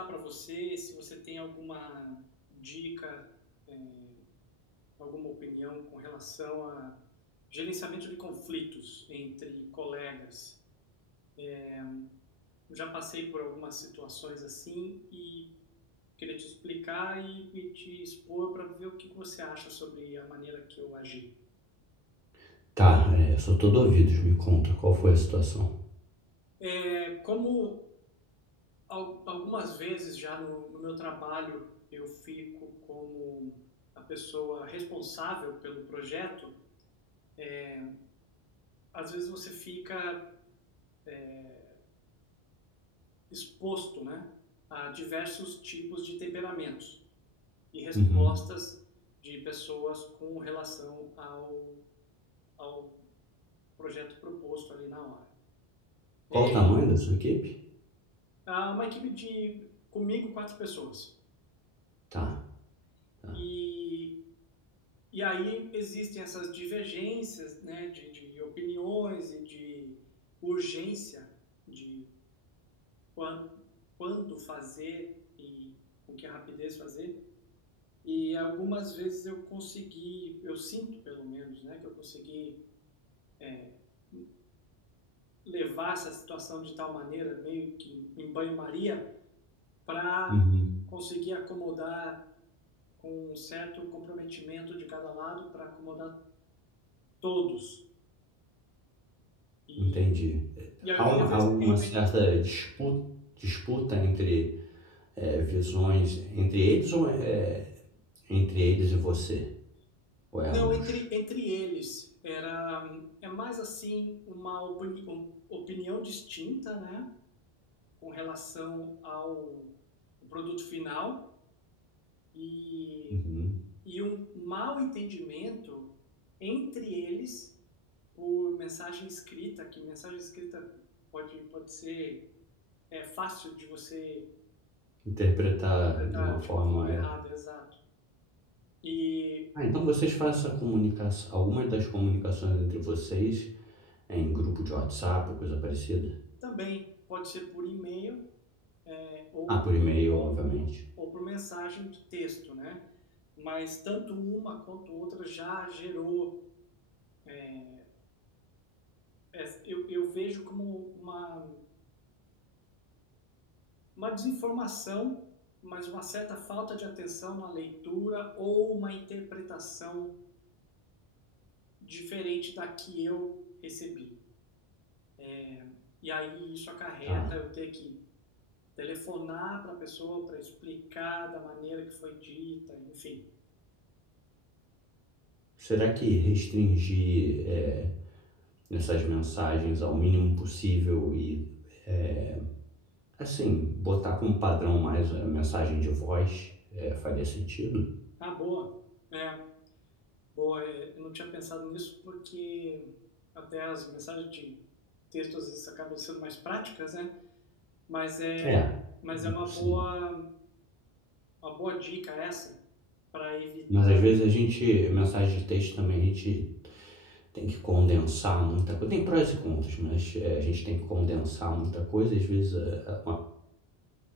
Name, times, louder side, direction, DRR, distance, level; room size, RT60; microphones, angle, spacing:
voice 1, 0.0-2.2 2.5-3.2 3.7-4.1 5.0-6.9 7.5-10.5 11.4-12.0 12.7-15.4 16.2-21.2 26.6-27.7 28.9-31.6 31.9-32.4 32.9-33.5 34.1-36.5 37.4-37.9 38.9-40.2 41.1-41.8 43.3-44.2 44.7-47.0 47.7-48.7 49.2-51.8 52.6-52.9 53.8-55.2 56.3-56.7 58.5-59.7 59.9-61.1 63.3-64.1 65.1-69.9 70.4-71.3 71.7-72.1 73.2-73.4 74.0-75.0 75.4-75.7 76.1-77.1 78.0-82.5 83.4-83.7 84.1-84.2 85.5-89.0 89.9-90.3 90.9-92.1 93.0-96.1 97.2-97.8 99.7-100.4 100.8-101.9 110.5-115.2 115.5-117.0 118.0-119.7 120.3-121.1 122.3-123.2 123.8-125.8 126.4-127.5 128.2-130.6 131.1-132.2 132.9-134.2 136.0-137.6 138.8-139.4 146.4-146.8 147.1-148.2 148.9-149.6 150.1-150.6 151.0-152.8 153.4-156.3 157.3-157.8 159.3-161.6 164.0-165.1 165.6-170.1 171.8-173.3 173.6-174.1 175.2-175.7 176.0-177.9 178.8-183.2 198.2-198.6 199.1-199.4 200.3-202.9 203.3-204.5 205.1-207.1 207.9-208.6 209.0-210.2 211.4-212.5 213.1-214.0, left 2 dB, 75° left, 2 dB, 0.9 m, -37 dB
voice 2, 22.8-25.7 47.9-48.3 56.3-57.5 62.1-62.4 63.2-63.4 90.3-90.6 99.8-100.7 101.0-103.1 103.4-104.5 105.2-107.7 108.3-109.5 110.3-110.7 123.1-123.5 135.2-137.1 139.6-143.5 144.1-146.1 149.5-150.6 177.1-177.3 185.6-187.9 188.7-191.4 191.8-192.4 193.2-197.9 208.4-208.7 209.5-209.8 213.7-223.1, equal, 5° right, -3 dB, 0.5 m, -26 dB
2.2 x 2.1 x 3.5 m, 0.68 s
omnidirectional pair, 1.0 m